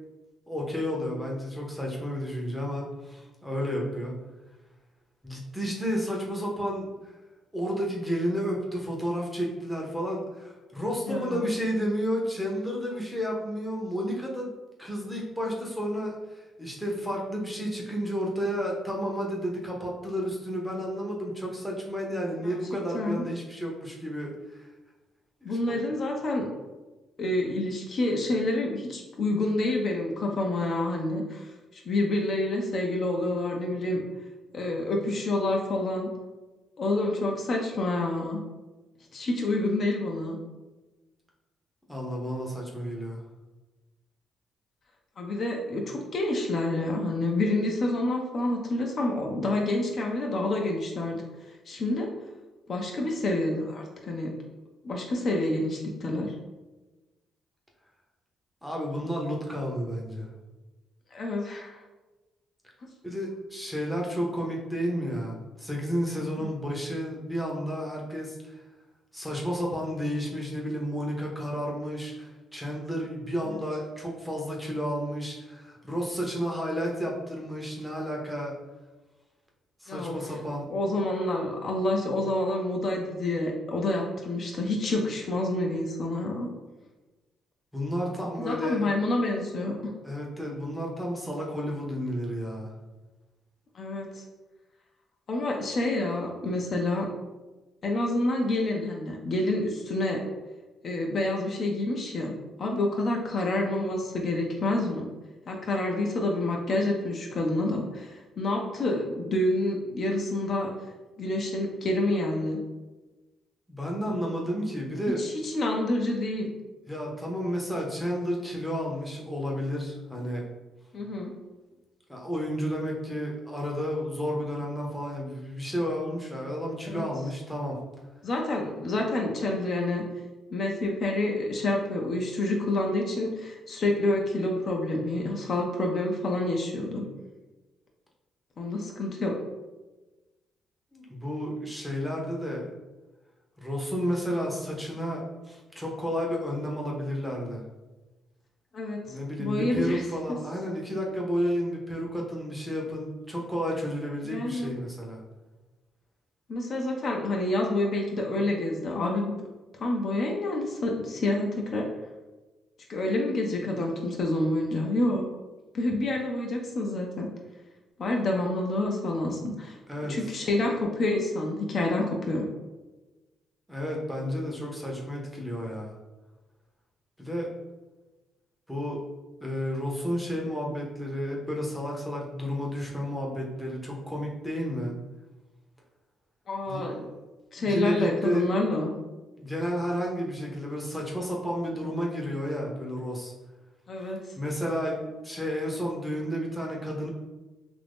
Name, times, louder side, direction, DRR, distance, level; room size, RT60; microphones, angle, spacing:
voice 1, 0.5-4.2 5.2-6.9 7.5-14.5 14.8-24.7 25.4-25.8 41.9-43.2 58.6-60.3 63.0-68.6 69.1-78.6 79.8-80.7 87.7-88.9 90.0-92.7 113.7-115.2 116.9-120.4 122.1-127.8 140.9-142.7 143.6-147.6 149.0-155.2 169.9-170.2 173.7-175.9 177.2-177.5 178.7-179.0 179.4-184.9 186.7-186.9 187.6-188.5 189.4-193.3 194.4-197.1, equal, ahead, -3 dB, 0.8 m, -31 dB
voice 2, 11.1-11.5 22.4-22.5 22.9-23.2 25.4-26.5 27.2-34.0 34.5-36.1 36.8-38.4 39.1-40.4 45.2-51.2 51.7-52.1 52.7-54.3 54.8-56.3 61.1-61.8 79.9-80.2 80.7-86.5 88.4-89.8 93.7-94.2 95.3-97.1 97.8-100.2 100.8-102.3 102.6-105.0 105.5-110.7 111.2-112.6 115.2-116.5 120.9-121.3 126.9-127.0 128.2-130.0 130.5-137.0 138.6-139.3 148.7-150.0 154.2-154.8 156.5-159.3 159.8-161.8 162.9-165.3 165.7-167.3 168.0-169.8 170.1-172.5 186.5-187.1 187.5-188.9 193.9-194.2, left 2 dB, 50° left, 0 dB, 0.5 m, -28 dB
2.8 x 2.6 x 3.5 m, 1.2 s
cardioid pair, 90°, 0 cm